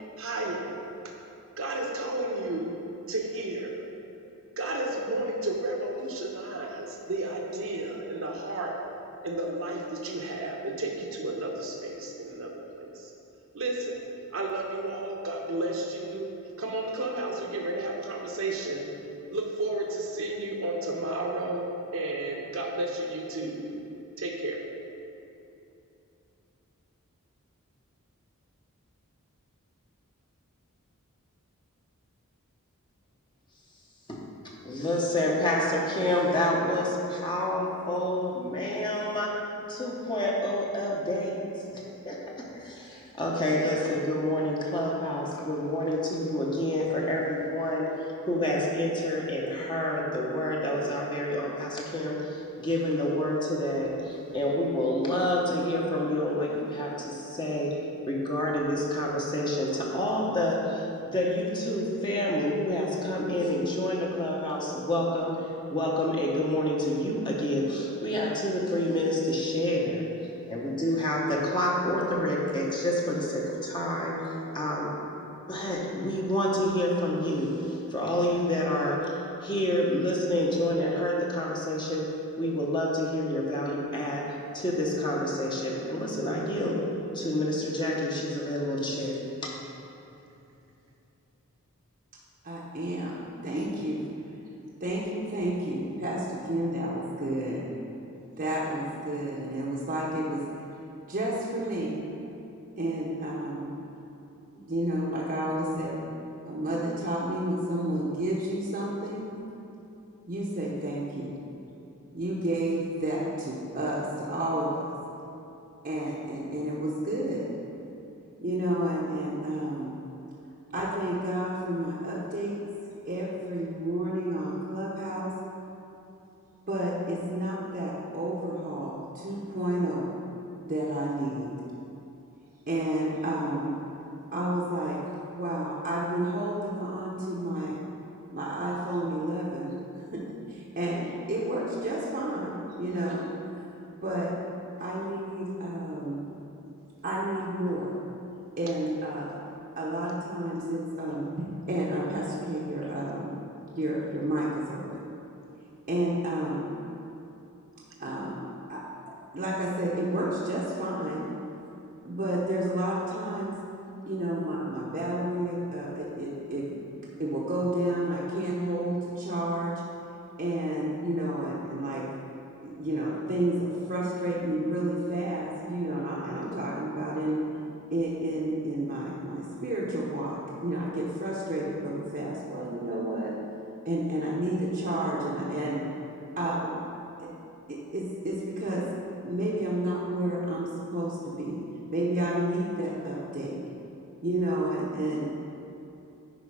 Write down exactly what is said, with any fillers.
hide it. God is calling you to hear. God is wanting to revolutionize the idea and the heart and the life that you have and take you to another space and another place. Listen, I love you all. God bless you. Come on, Clubhouse. We're getting ready to have a conversation. Look forward to seeing you on tomorrow. And God bless you, you too. Take care. Listen, Pastor Kim, that was powerful, ma'am. two point oh update. Okay, listen, good morning, Clubhouse. Good morning to you again for everyone who has entered and heard the word. That was our very own Pastor Kim giving the word today. And we will love to hear from you and what you have to say regarding this conversation. To all the, the YouTube family who has come in and joined the Clubhouse, welcome, welcome, and good morning to you again. We have two to three minutes to share. And we do have the clock or the red X just for the sake of time. Um, but we want to hear from you. For all of you that are here listening, joining, and heard the conversation, we would love to hear your value add to this conversation. And listen, I yield to Minister Jackie. She's available to share. I am. Thank you. Thank you, thank you. Pastor Kim, that was good. That was good, and it was like it was just for me. And, um, you know, like I always said, my mother taught me when someone gives you something, you say thank you. You gave that to us, to all of us, and, and, and it was good. You know, and, and um, I thank God for my updates every morning on Clubhouse. But it's not that overhaul two point oh that I need. And um, I was like, wow, I've been holding on to my, my iPhone eleven, and it works just fine, you know. But I need, um, I need more. And uh, a lot of times it's, um, and uh, Pastor K, your, um, your, your mic is open. And um, um, I, like I said, it works just fine, but there's a lot of times, you know, my, my battery, uh, it, it, it, it will go down, I can't hold to charge, and, you know, and, and like, you know, things frustrate me really fast, you know, I, I'm talking about in, in, in, in my, my spiritual walk, you know, I get frustrated really fast, well, you know what? And, and I need a charge, and, and uh, it, it's, it's because maybe I'm not where I'm supposed to be. Maybe I need that update, you know, and, and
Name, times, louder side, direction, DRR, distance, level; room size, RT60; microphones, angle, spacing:
voice 1, 0.2-0.7 1.6-2.7 3.1-3.8 4.6-8.8 9.2-13.1 13.5-14.0 14.3-16.3 16.6-18.9 19.3-23.7 24.2-24.6 143.1-143.2, right 2 dB, 60° right, 0 dB, 1.1 m, -32 dB
voice 2, 34.6-39.3 39.7-41.4 41.7-47.8 48.2-57.7 58.1-65.3 65.7-70.0 70.5-74.9 75.5-79.0 79.4-82.0 82.4-84.2 84.5-86.8 87.1-89.2, left 1 dB, 20° left, -3 dB, 1.1 m, -28 dB
voice 3, 92.4-94.1 94.8-97.7 98.4-100.4 101.1-102.0 102.8-103.7 104.5-106.0 106.4-109.3 110.3-111.4 112.1-114.9 115.8-117.5 118.4-120.0 120.7-122.6 123.0-125.3 126.7-130.1 130.6-131.5 132.7-133.7 134.3-137.8 138.3-140.2 140.5-143.3 144.0-144.3 144.8-146.3 147.0-148.0 148.6-149.4 149.8-151.3 151.7-153.4 153.7-154.8 155.9-156.6 158.0-158.8 159.3-161.2 162.0-163.6 164.1-166.8 167.2-169.7 170.4-172.0 172.6-177.4 177.9-183.3 183.8-185.8 186.4-186.7 187.2-187.3 187.7-188.8 189.2-191.6 191.9-193.6 194.2-195.3, right 1 dB, 40° right, -5 dB, 0.9 m, -31 dB
10.0 x 4.9 x 4.9 m, 2.8 s
head